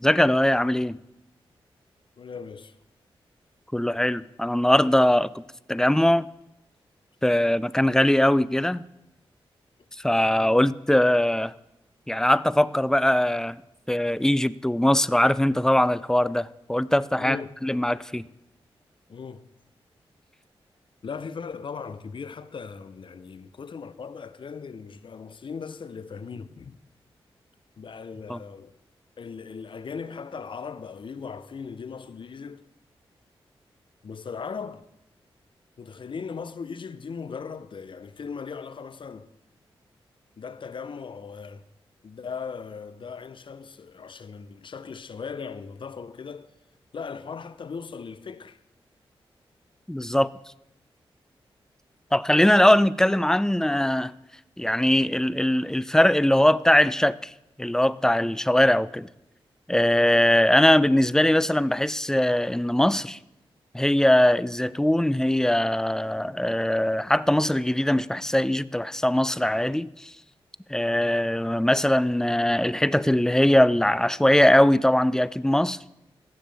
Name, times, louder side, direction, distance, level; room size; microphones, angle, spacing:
voice 1, 0.0-1.0 3.7-5.4 5.7-6.3 7.2-8.8 10.0-11.5 12.1-13.6 13.9-17.4 17.6-18.3 28.3-28.4 49.9-50.3 52.1-54.1 54.6-57.3 57.6-59.1 59.7-63.2 63.7-70.1 70.7-75.8, left 1 dB, 5° left, 0.3 m, -21 dB
voice 2, 2.2-2.8 17.2-17.5 19.1-19.5 21.0-26.8 27.8-28.7 29.2-32.7 34.0-34.8 35.8-39.3 40.4-41.6 42.0-46.5 46.9-48.6, left 5 dB, 55° left, 0.5 m, -38 dB
15.5 x 7.1 x 3.4 m
supercardioid pair, 45°, 10 cm